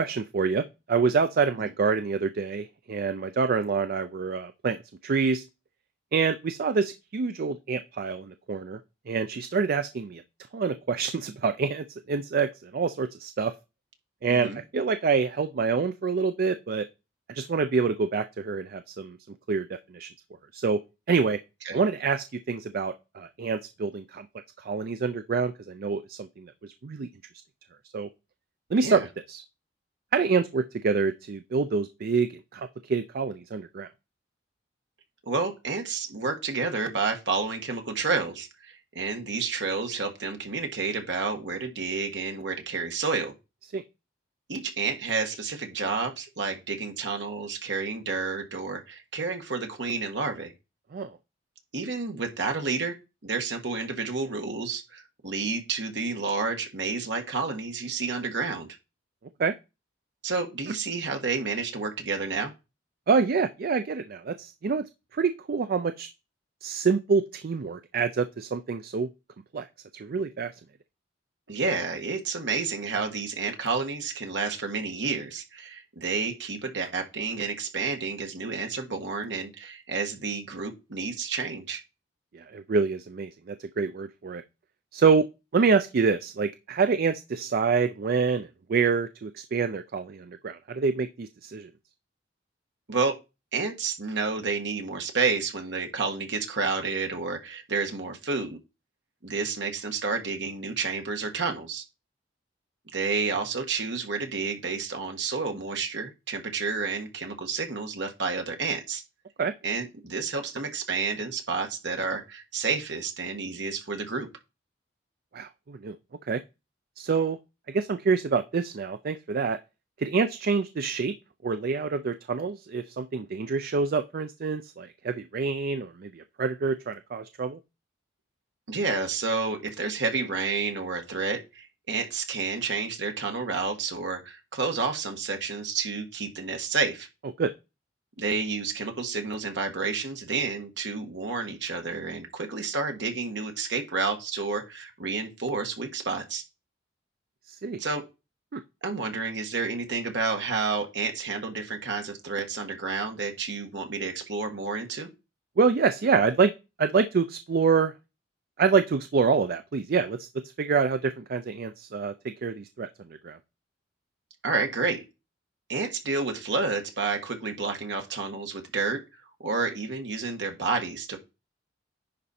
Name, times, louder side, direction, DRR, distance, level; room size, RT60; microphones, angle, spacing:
voice 1, 0.0-4.8 5.0-5.4 6.1-8.8 9.1-10.2 10.5-13.5 14.2-16.9 17.3-19.2 19.5-20.1 20.5-20.8 21.1-21.4 21.7-24.3 24.6-27.1 27.9-28.1 28.7-29.4 30.1-33.9 43.7-43.8 50.9-51.1 59.4-59.5 63.1-64.8 65.1-66.1 66.6-69.1 69.5-69.6 69.9-70.5 82.3-84.4 84.9-85.3 85.5-91.7 109.4-109.5 115.3-115.9 116.3-116.4 117.0-117.4 117.7-119.6 120.0-121.1 121.4-127.6 137.4-137.5 147.5-147.8 148.5-148.6 155.6-156.5 156.8-157.9 158.6-160.3 160.6-162.9 163.2-163.4, right 5 dB, 55° right, 10 dB, 0.4 m, -26 dB
voice 2, 14.3-14.6 21.6-21.8 28.8-29.0 35.3-43.3 44.5-50.5 51.7-53.0 53.2-58.7 60.2-62.5 71.5-81.8 92.9-93.2 93.5-98.6 99.2-101.8 102.9-109.0 109.6-114.3 128.7-137.1 138.2-146.4 147.8-148.0 148.8-155.1 164.4-165.0 165.7-169.0 169.4-171.2, right 4 dB, 70° right, 4 dB, 1.5 m, -30 dB
10.0 x 4.1 x 4.2 m, 0.28 s
head